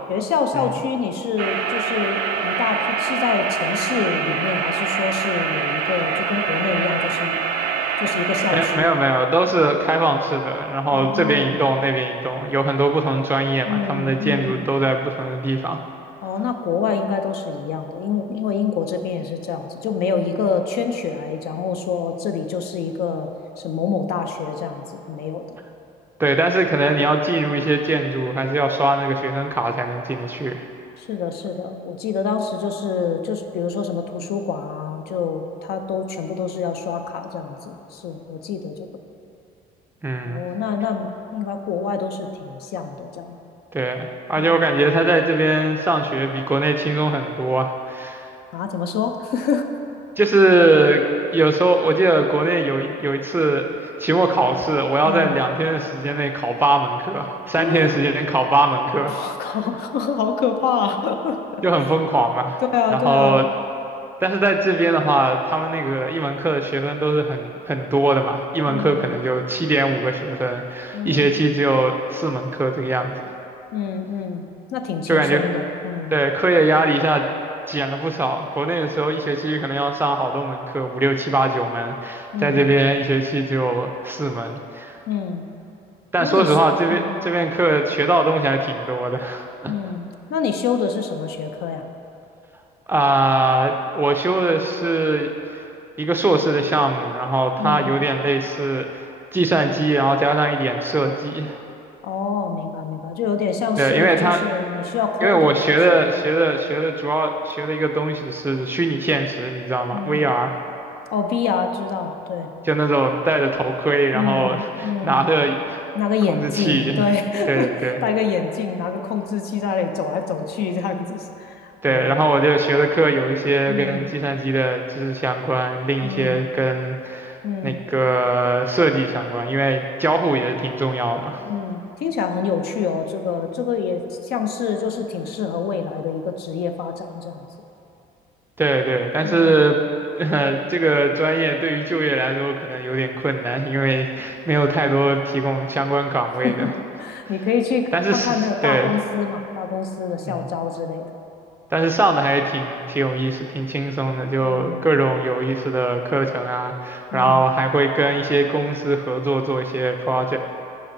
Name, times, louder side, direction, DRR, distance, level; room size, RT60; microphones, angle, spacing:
voice 1, 0.1-7.4 8.0-8.9 10.9-11.6 13.7-14.6 16.2-23.3 23.6-25.6 31.0-38.9 40.2-43.4 44.4-44.6 48.5-49.7 55.0-55.4 57.6-58.0 59.1-61.9 62.7-63.4 68.7-69.2 70.9-71.3 73.7-74.4 74.7-76.2 82.3-82.7 85.1-85.5 86.2-86.6 86.9-87.2 89.7-91.8 97.6-97.9 102.0-106.0 109.9-110.2 111.1-112.5 114.1-115.2 115.9-122.4 123.7-124.1 126.0-126.4 127.4-127.8 131.4-137.5 139.2-139.5 146.4-151.1 154.4-154.9 157.1-157.5, left 6 dB, 70° left, 6 dB, 0.5 m, -25 dB
sound 1, 1.4-8.8, right 7 dB, 80° right, 0.4 m, -24 dB
voice 2, 8.5-15.8 26.2-30.7 40.0-40.4 43.7-48.3 50.2-51.0 51.3-59.2 61.6-62.6 62.9-63.5 64.2-73.2 75.1-75.4 76.1-77.3 77.7-85.0 86.1-89.7 92.9-95.3 96.0-99.0 99.3-101.6 103.8-104.5 105.2-110.5 112.6-115.8 116.3-117.0 117.5-118.0 121.8-127.4 127.6-131.4 138.6-139.9 140.2-146.7 147.9-148.9 150.2-150.4 151.7-160.4, right 2 dB, 15° right, 5 dB, 0.4 m, -20 dB
10.5 x 5.1 x 2.6 m, 2.8 s
cardioid pair, 110°, 17 cm